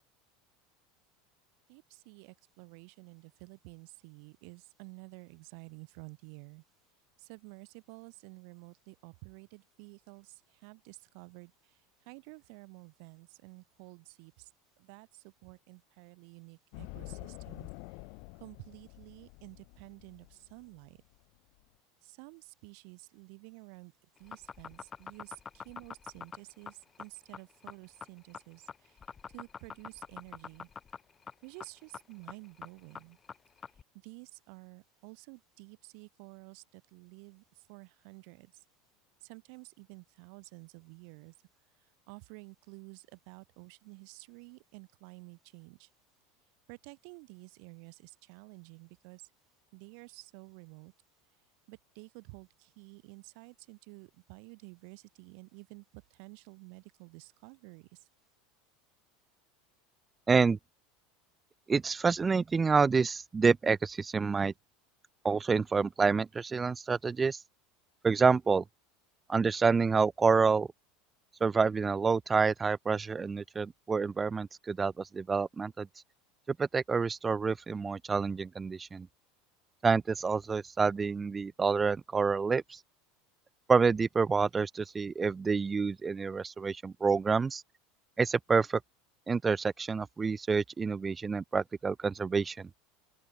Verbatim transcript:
Deep sea exploration in the Philippine Sea is another exciting frontier. Submersibles and remotely operated vehicles have discovered hydrothermal vents and cold seeps that support entirely unique ecosystems, completely independent of sunlight. Some species living around these vents use chemosynthesis instead of photosynthesis to produce energy, which is just mind blowing. These are also deep sea corals that live for hundreds, sometimes even thousands of years, offering clues about ocean history and climate change. Protecting these areas is challenging because they are so remote, but they could hold key insights into biodiversity and even potential medical discoveries. And it's fascinating how this deep ecosystem might also inform climate resilience strategies. For example, understanding how coral survive in a low tide, high pressure, and nutrient poor environments could help us develop methods to protect or restore reef in more challenging conditions. Scientists also studying the tolerant coral reefs from the deeper waters to see if they use any restoration programs. It's a perfect intersection of research, innovation, and practical conservation.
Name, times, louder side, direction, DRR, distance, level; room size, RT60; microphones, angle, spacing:
voice 1, 1.7-6.6 7.2-14.5 14.8-18.0 18.3-21.0 22.0-23.9 24.2-30.7 31.4-33.2 33.9-38.6 39.2-41.3 41.8-45.9 46.7-49.3 49.7-50.9 51.7-58.1, right 40 dB or more, 65° right, 4.7 m, -51 dB
sound 1, 16.7-21.6, left 40 dB or more, 65° left, 4.3 m, -48 dB
sound 2, 24.2-33.8, left 6 dB, 25° left, 2.9 m, -45 dB
voice 2, 60.3-60.6 61.7-64.5 65.2-67.4 68.0-68.6 69.3-70.7 71.4-75.9 76.5-79.1 79.8-82.8 83.7-87.6 88.2-88.8 89.3-92.7, right 5 dB, 20° right, 0.6 m, -28 dB
open air
supercardioid pair, 105°, 0 cm